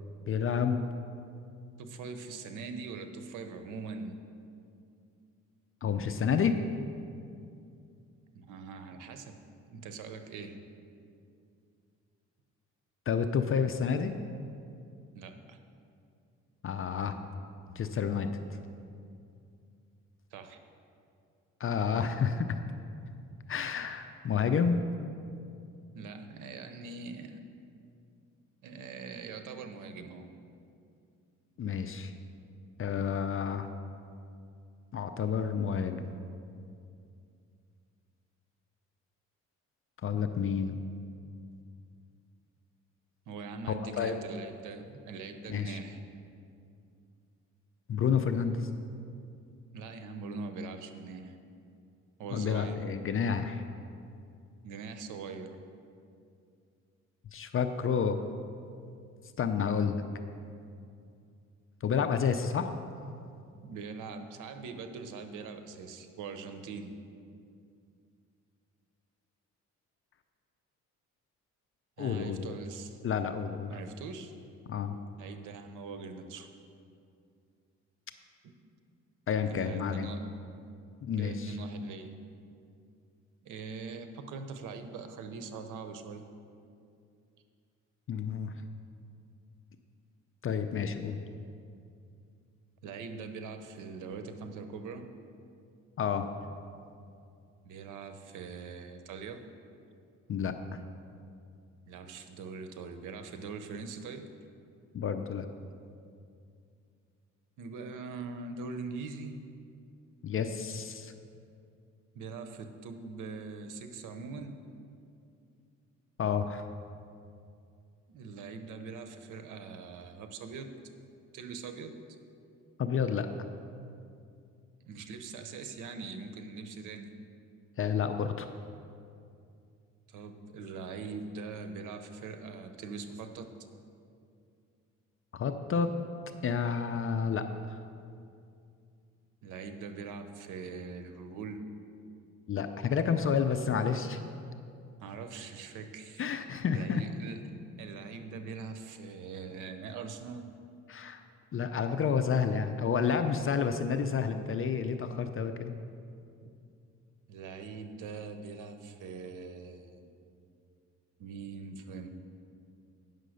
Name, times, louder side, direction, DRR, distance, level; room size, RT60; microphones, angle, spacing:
voice 1, 0.3-0.8 5.8-6.6 13.1-14.1 16.6-17.2 17.8-18.3 21.6-22.6 23.5-24.8 31.6-32.1 32.8-33.7 34.9-36.0 40.0-40.8 43.7-44.1 45.5-45.8 47.9-48.7 52.3-53.6 57.3-58.2 59.4-60.0 61.8-62.7 72.0-72.5 73.0-73.7 74.7-75.0 79.3-80.1 81.0-81.5 88.1-88.5 90.4-91.2 96.0-96.3 100.3-100.5 104.9-105.5 110.2-111.1 116.2-116.6 122.8-123.3 127.8-128.5 135.3-135.9 136.4-137.4 142.5-144.2 146.2-147.0 150.9-151.2 151.5-155.7, left 6 dB, 45° left, 8 dB, 0.5 m, -30 dB
voice 2, 1.8-4.2 8.3-9.4 9.7-10.6 15.1-15.6 20.3-20.6 25.9-27.4 28.6-30.3 43.3-46.0 49.7-51.4 52.2-52.9 54.6-55.6 63.5-66.9 72.0-73.0 73.7-74.3 75.2-76.5 78.4-78.5 79.5-80.3 81.2-82.2 83.4-86.2 92.8-95.1 97.6-99.4 101.9-104.3 107.6-109.4 112.1-114.5 118.1-120.8 121.3-121.9 124.8-127.1 130.1-133.5 139.4-141.6 145.0-146.3 146.7-147.4 147.8-150.5 156.4-156.5 157.3-160.1 161.2-162.1, right 4 dB, 85° right, 8 dB, 0.8 m, -42 dB
9.2 x 6.5 x 6.4 m, 2.4 s
cardioid pair, 90°, 30 cm